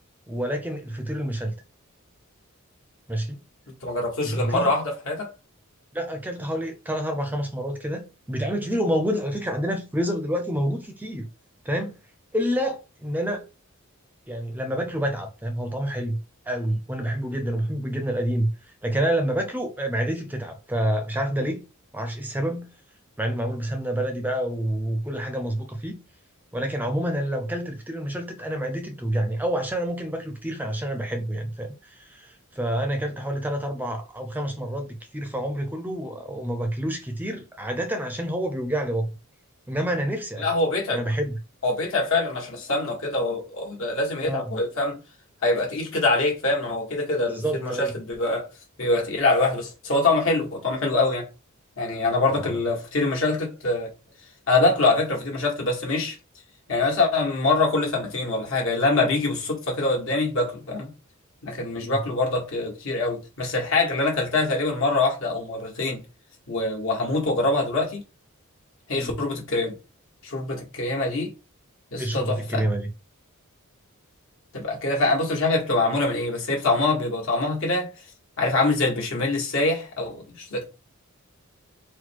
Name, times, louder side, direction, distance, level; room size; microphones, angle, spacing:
voice 1, 0.3-1.5 3.1-3.4 4.2-4.7 5.9-11.3 11.7-11.9 12.3-13.4 14.3-16.2 16.5-18.5 18.8-21.6 21.9-22.7 23.2-26.0 26.5-39.1 39.7-40.5 40.9-41.4 44.2-44.5 47.3-47.9 52.3-52.6 61.8-62.0 69.0-69.2 72.0-72.9, right 1 dB, 10° right, 0.5 m, -28 dB
voice 2, 3.8-5.3 40.4-41.0 41.6-45.0 45.4-48.5 48.8-51.3 51.8-53.9 54.5-56.2 56.7-60.9 61.4-66.0 66.5-68.0 68.9-69.7 70.2-71.3 71.9-72.6 74.5-77.9 78.4-80.6, left 2 dB, 65° left, 1.5 m, -24 dB
4.2 x 2.2 x 4.4 m
head